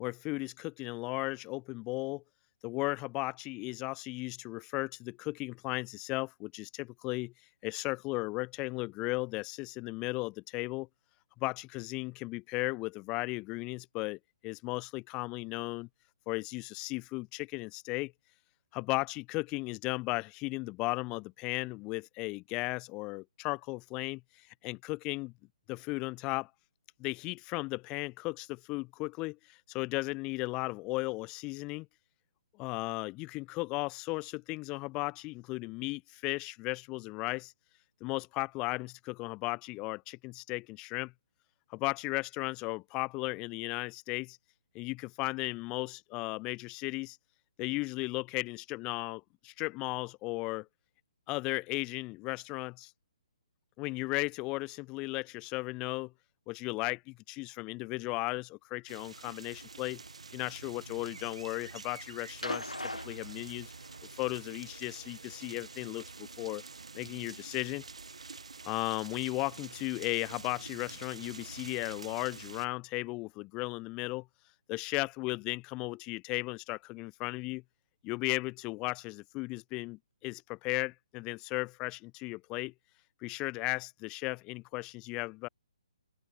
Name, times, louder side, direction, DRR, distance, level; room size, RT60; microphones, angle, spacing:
voice 1, 0.0-2.2 2.6-7.3 7.6-10.9 11.4-15.9 16.3-18.1 18.7-25.3 25.7-26.5 27.0-31.9 32.6-37.5 38.0-41.1 41.7-44.4 44.7-47.2 47.6-50.7 51.3-52.9 53.8-56.1 56.5-60.0 60.3-63.7 64.2-66.6 66.9-67.8 68.6-74.3 74.7-77.6 78.0-82.7 83.2-85.5, left 24 dB, 20° left, 0.5 m, -36 dB
sound 1, 58.9-72.7, right 4 dB, 65° right, 3.3 m, -47 dB
sound 2, 62.4-64.1 65.4-65.5, left 1 dB, 85° left, 0.8 m, -39 dB
open air
figure-of-eight pair, 130°, 4 cm